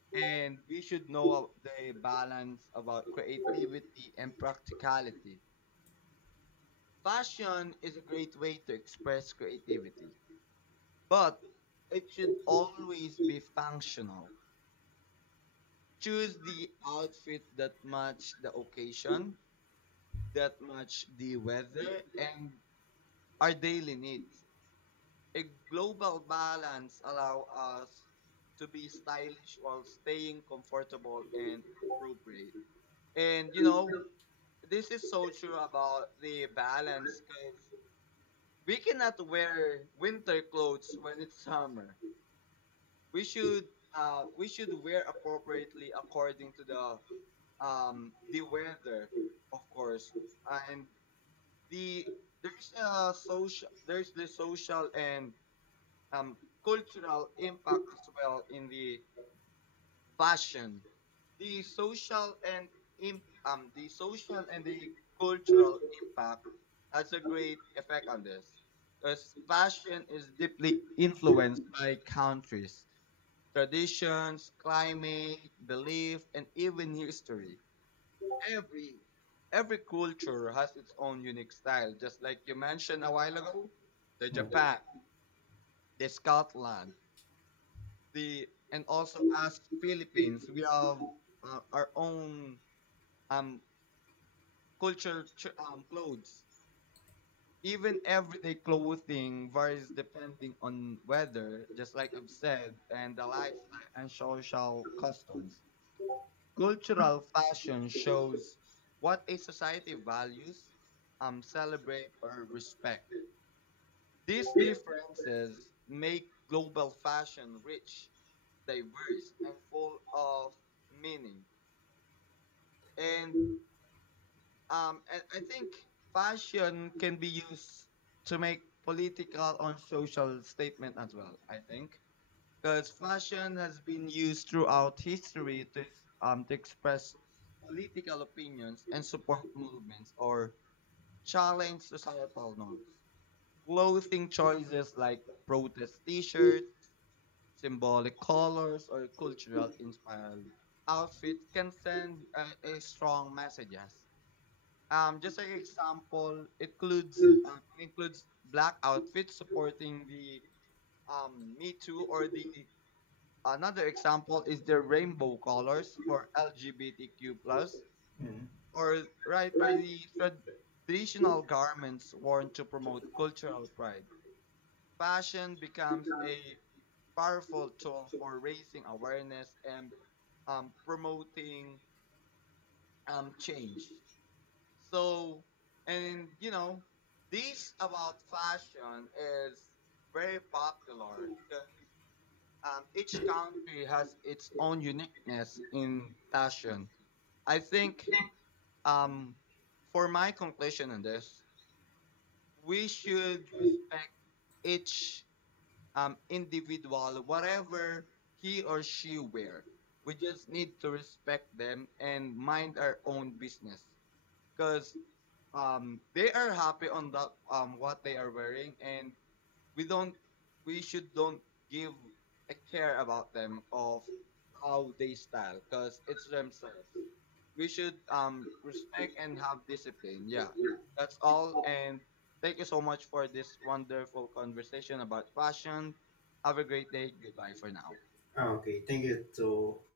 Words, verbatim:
And we should know the balance about creativity and practicality. Fashion is a great way to express creativity, but it should always be functional. Choose the outfit that match the occasion, that match the weather and our daily needs. A global balance allow us to be stylish while staying comfortable and appropriate. And you know, this is so true about the balance because we cannot wear winter clothes when it's summer. We should uh we should wear appropriately according to the um the weather, of course. And the there's a social there's the social and um cultural impact as well in the fashion. The social and im- um the social and the cultural impact has a great effect on this because fashion is deeply influenced by countries, traditions, climate, belief, and even history. Every every culture has its own unique style, just like you mentioned a while ago. The Japan, the Scotland, the and also as Philippines, we have uh, our own um culture ch- um clothes. Even everyday clothing varies depending on weather, just like I've said, and the lifestyle and social customs. Cultural fashion shows what a society values, um, celebrate, or respect. These differences make global fashion rich, diverse, and full of meaning. And um, and I think fashion can be used to make political or social statement as well. I think because fashion has been used throughout history to um to express political opinions and support movements or challenge societal norms. Clothing choices like protest t-shirts, symbolic colors, or cultural inspired outfits can send a, a strong messages. Um, just like example, it includes uh, includes black outfits supporting the um Me Too, or the another example is the rainbow colors for L G B T Q plus, Mm. or right, or the traditional garments worn to promote cultural pride. Fashion becomes a powerful tool for raising awareness and um, promoting um, change. So, and you know, this about fashion is very popular because um, each country has its own uniqueness in fashion. I think um, for my conclusion on this, we should respect each um, individual, whatever he or she wear. We just need to respect them and mind our own business because um, they are happy on that um, what they are wearing, and we don't we should don't give a care about them of how they style because it's themselves. We should um respect and have discipline. Yeah, that's all. And thank you so much for this wonderful conversation about fashion. Have a great day. Goodbye for now. Ah, okay, thank you. So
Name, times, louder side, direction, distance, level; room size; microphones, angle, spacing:
voice 1, 0.1-5.4 7.0-9.9 11.1-11.3 11.9-14.3 16.0-19.3 20.3-22.6 23.4-24.2 25.3-27.9 28.6-31.6 32.0-32.5 33.2-33.9 34.6-37.6 38.7-41.9 43.1-43.6 43.9-47.0 47.6-49.1 49.5-50.1 50.5-50.9 51.7-52.1 52.4-55.3 56.1-56.4 56.6-57.8 58.2-59.0 60.2-60.8 61.4-62.7 63.0-64.9 65.2-65.8 66.2-66.4 66.9-67.6 67.9-68.4 69.0-72.8 73.5-77.6 78.4-79.0 79.5-83.7 84.2-84.8 86.0-86.9 88.1-89.5 89.8-91.1 91.4-92.6 93.3-93.6 94.8-96.3 97.6-105.5 106.6-108.4 109.0-110.6 111.2-113.0 114.3-115.6 115.9-116.2 116.5-118.1 118.7-119.2 119.4-120.5 120.9-121.4 123.0-123.3 124.7-125.7 126.1-127.8 128.3-128.6 128.9-131.9 132.6-135.9 136.2-137.1 137.6-140.5 141.3-142.8 143.7-145.2 145.5-146.6 147.6-150.5 150.9-153.9 154.9-157.2 157.8-160.4 161.1-162.6 163.4-167.7 168.7-170.4 170.9-174.1 175.0-176.5 177.2-179.9 180.5-181.8 183.1-183.9 184.9-185.4 185.9-186.8 187.3-189.6 190.1-191.7 192.6-196.9 197.5-198.1 198.8-199.3 199.9-201.3 202.6-203.7 203.9-204.0 204.6-205.2 205.9-208.0 208.4-209.6 210.1-213.8 214.6-214.9 215.5-219.1 219.8-220.1 220.7-221.4 221.7-222.1 222.7-224.0 224.5-226.8 227.6-230.5 231.0-232.0 232.4-235.9 236.4-238.0, left 8 dB, 75° left, 0.3 m, -36 dB
voice 2, 33.6-34.0 37.0-37.1 45.5-45.6 49.1-49.2 64.3-64.4 65.5-65.9 78.2-78.4 84.3-84.5 89.2-89.3 90.1-90.3 103.2-103.6 104.9-105.0 106.0-106.2 108.1-108.2 113.1-113.2 114.4-114.7 115.2-115.3 120.1-120.2 123.3-123.5 146.4-146.5 149.5-149.6 157.2-157.3 162.0-162.1 166.0-166.1 167.5-167.6 168.2-168.5 169.5-169.8 171.2-171.3 176.1-176.3 191.2-191.3 193.1-193.3 194.5-194.6 198.1-198.2 203.5-203.7 226.9-227.0 229.0-229.1 230.3-230.7 238.3-239.8, right 1 dB, 45° left, 1.5 m, -30 dB
6.3 x 5.7 x 2.9 m
head